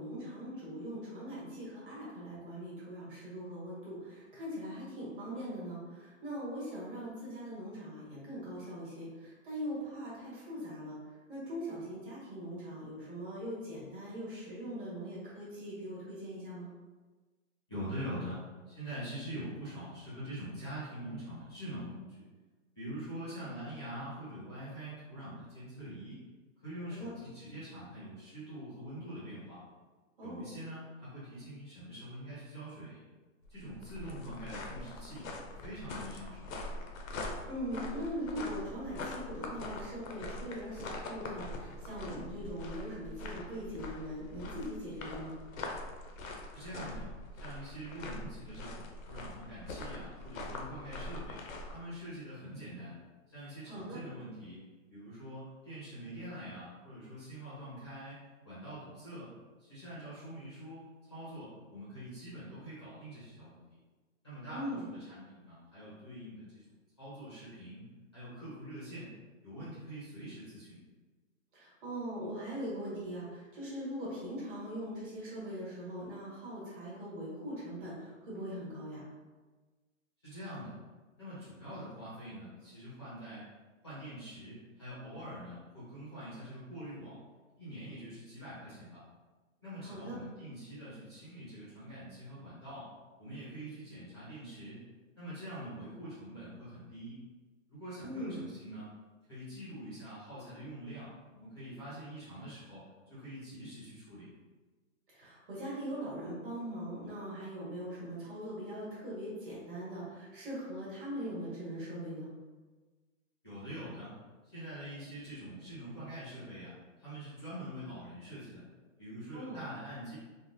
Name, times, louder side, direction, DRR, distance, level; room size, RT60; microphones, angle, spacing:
voice 1, 0.0-11.0 11.3-16.7 27.0-27.1 30.2-30.4 37.5-45.4 53.7-54.0 64.5-64.8 71.5-79.0 89.8-90.2 98.0-98.4 105.1-112.3 119.3-119.6, equal, 40° right, -8 dB, 1.3 m, -41 dB
voice 2, 17.7-18.4 18.7-22.2 22.7-26.2 26.6-29.6 30.2-33.0 33.5-36.5 46.5-51.4 51.7-53.0 53.3-54.6 54.9-59.3 59.6-63.6 64.2-66.6 67.0-67.8 68.1-69.1 69.4-70.8 80.2-80.8 81.2-83.5 83.8-87.2 87.6-89.0 89.6-92.9 93.2-94.8 95.1-97.2 97.7-98.9 99.3-104.3 113.4-114.1 114.4-116.7 117.0-118.6 119.0-120.1, equal, 20° left, -12 dB, 0.5 m, -44 dB
sound 1, 33.4-51.8, left 2 dB, 75° left, 0.6 m, -43 dB
3.5 x 2.1 x 2.5 m, 1.3 s
hypercardioid pair, 180°, 40 cm